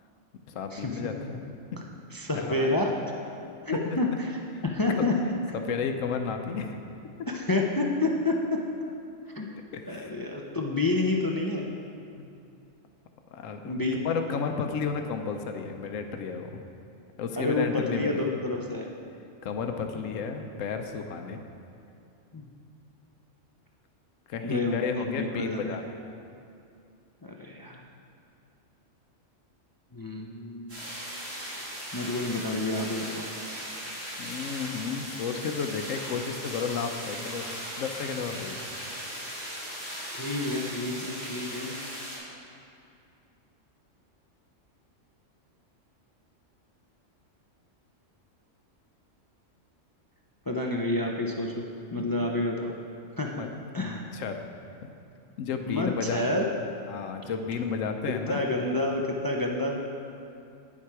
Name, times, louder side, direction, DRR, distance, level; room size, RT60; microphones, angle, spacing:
voice 1, 0.5-1.8 2.3-2.7 3.8-4.0 4.5-4.6 5.0-5.1 5.6-6.8 9.7-10.1 13.3-16.6 17.2-18.3 19.4-21.5 24.3-25.8 34.2-37.4 37.8-38.6 52.0-52.1 53.3-53.5 53.8-54.4 54.8-54.9 55.4-56.3 56.9-58.4, left 6 dB, 85° left, 5 dB, 1.0 m, -32 dB
voice 2, 2.1-2.9 3.6-5.1 7.3-8.6 9.3-9.5 9.9-11.7 13.6-14.1 17.4-18.9 20.0-20.1 22.3-22.5 24.4-25.7 27.2-27.8 29.9-30.9 31.6-33.3 40.2-41.7 50.5-52.7 53.2-53.5 53.7-54.1 55.7-56.4 58.3-59.8, left 2 dB, 35° left, 0 dB, 0.3 m, -29 dB
sound 1, 30.7-42.2, equal, 80° right, 3.1 m, -38 dB
9.8 x 7.4 x 4.7 m, 2.6 s
omnidirectional pair, 1.3 m